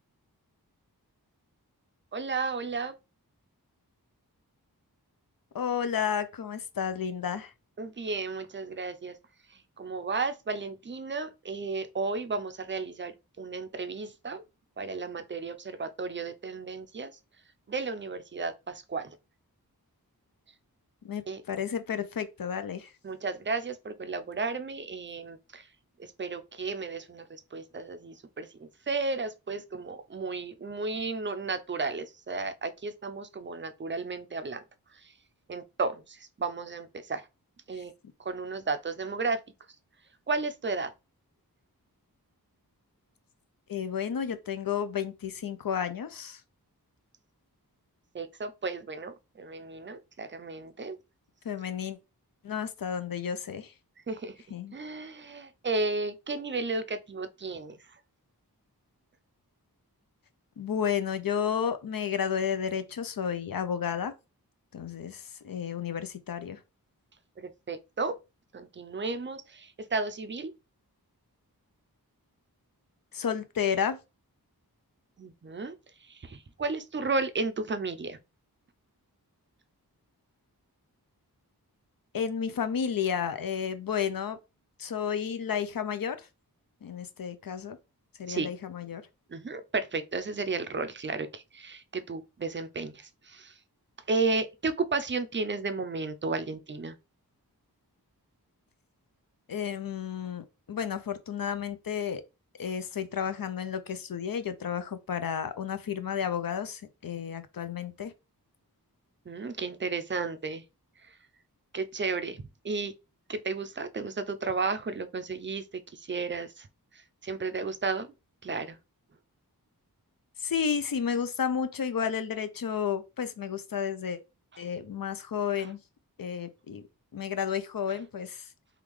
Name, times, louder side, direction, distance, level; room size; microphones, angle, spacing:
voice 1, 2.1-2.9 7.8-9.2 9.8-14.4 14.8-17.1 17.7-19.2 21.3-21.4 23.0-25.6 26.0-34.6 35.5-37.2 37.7-37.9 38.2-39.4 40.3-40.9 48.1-51.0 54.1-54.3 54.7-57.7 67.4-68.2 68.5-70.5 75.2-75.8 76.1-78.2 88.3-88.5 89.3-93.5 94.1-96.9 109.3-110.6 111.7-112.9 113.3-115.6 115.9-116.7 117.2-118.1 118.4-118.8, right 3 dB, 30° right, 0.4 m, -33 dB
voice 2, 5.5-7.5 21.0-22.9 43.7-46.4 51.4-52.0 52.4-53.7 54.5-54.8 60.6-64.1 64.7-66.6 73.1-74.0 82.1-84.4 84.8-86.3 86.8-87.8 88.2-89.0 99.5-102.2 102.6-108.1 120.4-124.2 124.6-125.8 126.2-126.8 127.1-128.5, left 7 dB, 65° left, 0.5 m, -32 dB
3.5 x 2.3 x 3.1 m
wide cardioid pair, 45°, 38 cm